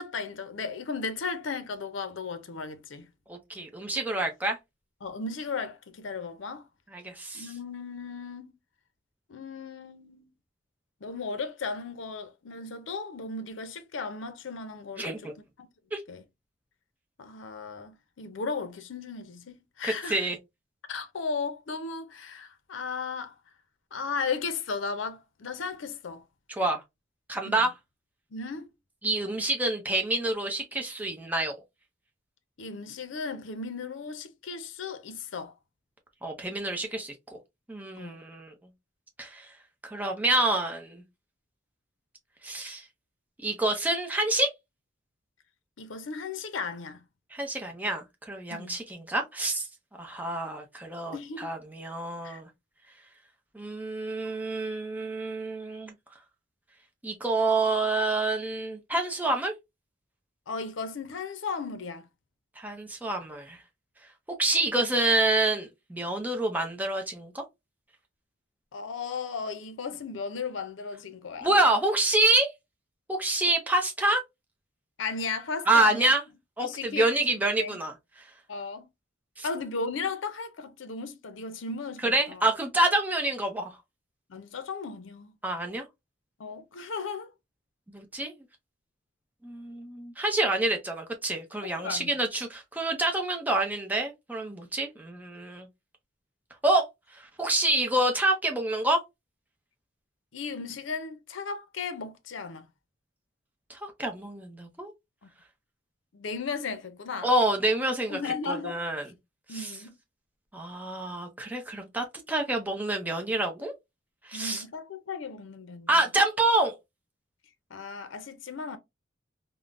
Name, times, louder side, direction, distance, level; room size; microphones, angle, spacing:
voice 1, 0.0-3.1 5.0-6.7 7.3-8.5 9.3-10.3 11.0-15.3 15.6-15.7 16.1-16.2 17.2-20.2 20.9-23.3 23.9-26.2 27.4-27.6 28.3-28.6 32.6-35.5 38.0-38.2 45.8-47.0 48.5-48.8 51.1-51.4 52.2-52.4 60.5-62.0 68.7-71.6 75.0-76.1 76.6-77.2 77.6-77.8 78.5-78.9 79.4-82.4 84.3-85.3 86.4-87.3 91.6-92.2 100.3-102.7 106.1-107.3 108.1-108.8 109.5-109.9 114.3-115.9 117.7-118.8, left 4 dB, 80° left, 0.5 m, -35 dB
voice 2, 3.3-4.6 6.9-7.5 15.0-15.3 15.9-16.0 19.8-20.4 26.5-26.8 27.3-27.7 29.0-31.6 36.2-37.4 37.7-38.5 39.2-39.5 39.9-41.0 42.4-42.8 43.4-44.5 47.3-49.7 50.0-52.5 53.5-55.9 57.0-59.5 62.6-63.6 64.4-67.4 71.4-72.5 73.1-74.2 75.7-76.2 76.6-77.9 79.4-79.5 82.0-83.7 85.4-85.8 87.9-88.3 89.4-95.7 96.6-96.8 97.1-99.0 103.7-104.9 107.2-109.1 109.5-109.7 110.5-113.7 114.2-114.6 115.9-116.7, right 2 dB, 10° right, 0.6 m, -27 dB
3.6 x 2.1 x 2.4 m
head